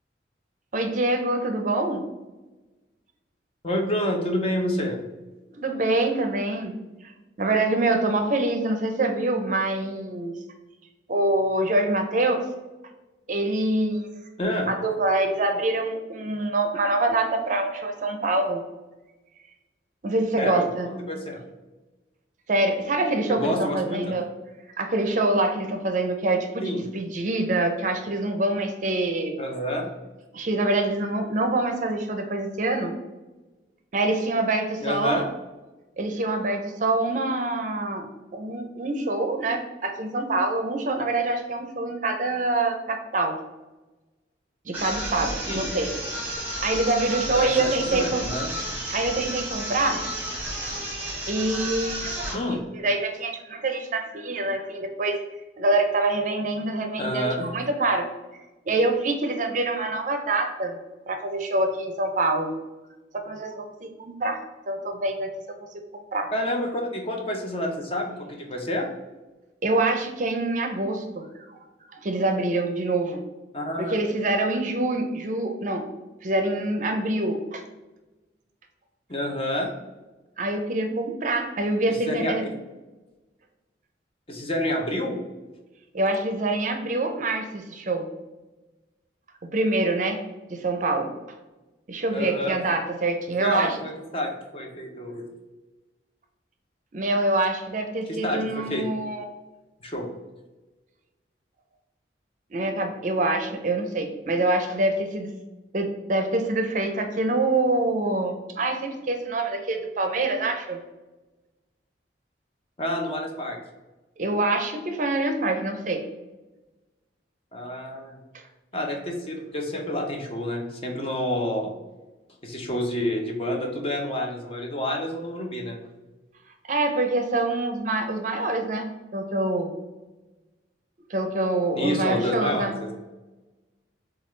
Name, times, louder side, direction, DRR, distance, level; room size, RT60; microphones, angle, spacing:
voice 1, 0.7-2.0 5.5-6.7 7.4-10.3 11.1-12.4 13.3-14.1 14.7-18.6 20.0-20.9 22.5-24.3 24.8-29.3 30.3-32.9 33.9-35.3 36.0-43.4 44.7-45.9 46.6-48.2 48.9-50.0 51.3-55.2 55.6-58.1 58.7-60.8 61.1-62.6 63.1-64.4 64.7-65.3 65.7-66.3 69.6-71.3 71.9-73.2 73.8-75.9 76.2-77.6 80.4-82.5 85.9-88.1 89.5-90.2 90.5-91.1 91.9-93.8 96.9-99.3 102.5-105.3 105.7-110.8 114.2-116.0 126.7-129.7 131.1-132.7, right 2 dB, 45° right, 5 dB, 0.5 m, -25 dB
voice 2, 3.6-5.0 14.4-14.7 20.4-21.4 23.3-24.0 26.6-26.8 29.4-29.8 34.8-35.2 45.5-45.6 47.1-48.5 52.3-52.6 57.0-57.5 66.3-68.9 73.5-73.9 79.1-79.7 81.9-82.5 84.3-85.2 92.1-92.6 93.4-95.3 98.1-98.9 99.8-100.1 112.8-113.6 117.5-118.2 118.7-121.7 122.4-125.8 131.7-132.9, left 1 dB, 30° left, 2 dB, 0.7 m, -28 dB
sound 1, 44.7-52.5, right 1 dB, 10° right, 0.9 m, -32 dB
7.0 x 2.4 x 3.2 m, 1.1 s
head